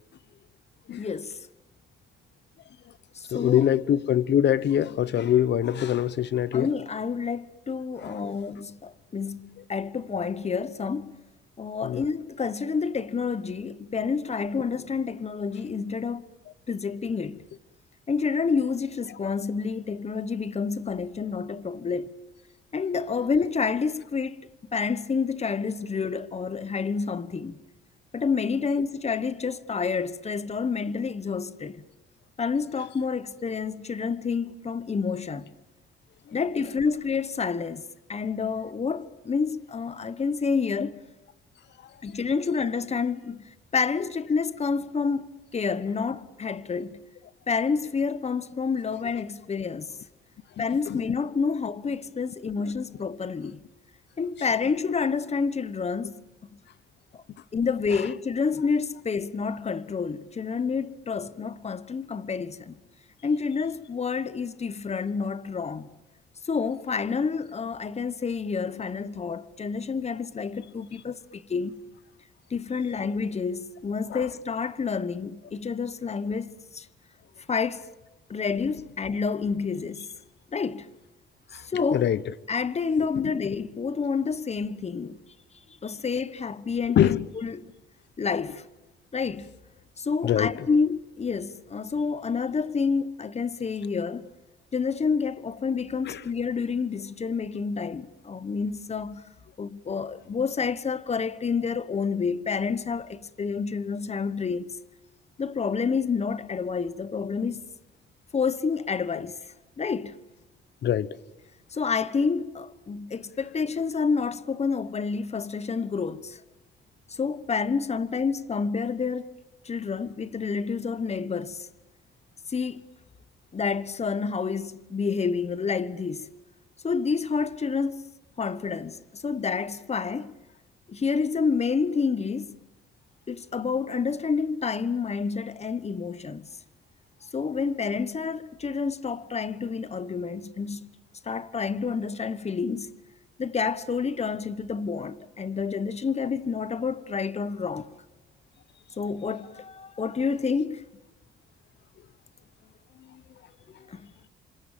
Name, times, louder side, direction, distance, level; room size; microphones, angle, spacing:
voice 1, 1.0-1.5 3.1-3.6 6.5-11.2 11.6-16.3 16.7-17.4 18.1-22.1 22.7-27.6 28.1-31.8 32.4-35.5 36.3-41.0 42.0-47.0 47.5-50.0 50.6-53.6 54.2-56.2 57.1-57.2 57.5-62.7 63.2-65.9 66.4-71.7 72.5-76.9 77.5-77.9 78.3-80.1 80.5-80.9 81.5-82.1 82.5-85.2 85.8-87.6 88.2-88.7 89.1-89.5 90.0-94.3 94.7-99.2 99.6-104.7 105.4-107.6 108.3-109.4 109.8-110.1 111.7-116.4 117.1-119.3 119.6-121.7 122.5-122.8 123.5-126.3 126.8-130.3 130.9-132.6 133.3-136.5 137.3-140.9 141.2-142.9 143.4-147.9 149.0-150.8 153.9-154.1, left 5 dB, 35° left, 1.2 m, -29 dB
voice 2, 3.3-6.7 8.0-8.3 11.8-12.0 36.3-36.4 50.9-51.0 52.6-52.7 57.9-58.0 74.1-74.3 81.5-81.6 81.9-82.3 87.0-87.2 90.2-90.7 96.0-96.2 110.8-111.2, left 10 dB, 60° left, 0.9 m, -24 dB
28.0 x 26.0 x 7.4 m
cardioid pair, 90°, 20 cm